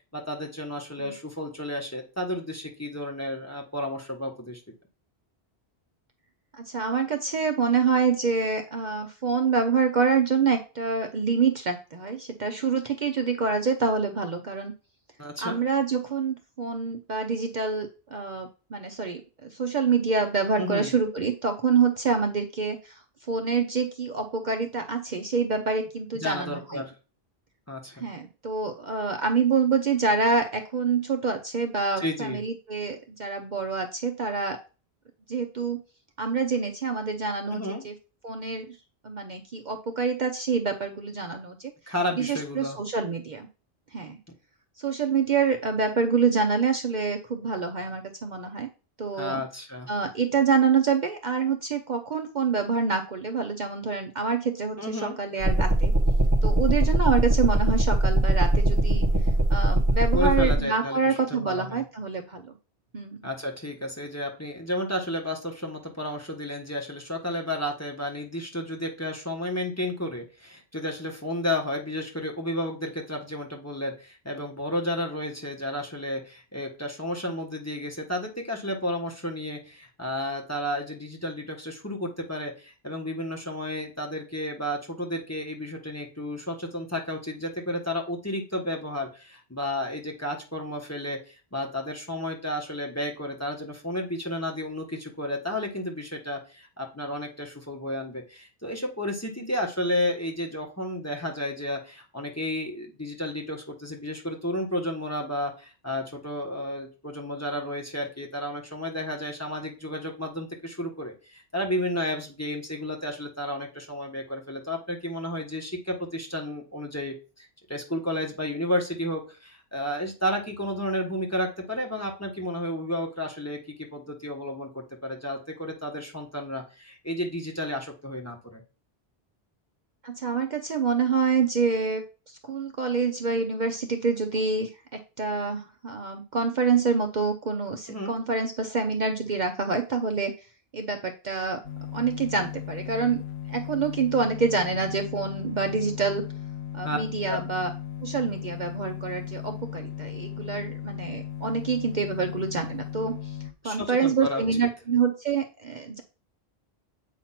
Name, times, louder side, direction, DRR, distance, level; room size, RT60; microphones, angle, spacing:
voice 1, 0.0-4.6 15.2-15.6 20.6-20.9 26.1-26.9 27.7-28.1 32.0-32.4 37.5-37.8 41.9-42.8 49.2-49.9 54.8-55.2 60.1-61.8 63.2-128.6 137.9-138.1 146.8-147.0 147.2-147.4 153.6-154.4, left 1 dB, 15° left, 1 dB, 1.4 m, -32 dB
voice 2, 6.5-14.7 15.4-23.0 23.3-26.8 27.9-34.6 35.3-35.8 36.2-37.6 37.8-37.9 38.2-38.8 39.0-41.7 42.2-43.5 43.9-44.2 44.8-48.7 49.0-49.4 49.9-55.9 56.4-59.0 59.5-62.5 62.9-63.3 130.0-140.3 140.7-141.6 141.9-143.2 143.5-146.2 146.7-147.7 148.0-153.4 153.6-156.0, right 5 dB, 50° right, 5 dB, 0.8 m, -26 dB
sound 1, 55.4-60.6, right 1 dB, 20° right, 1.1 m, -21 dB
sound 2, 141.6-153.5, left 11 dB, 75° left, 1.2 m, -36 dB
8.2 x 2.9 x 5.8 m, 0.33 s
omnidirectional pair, 1.1 m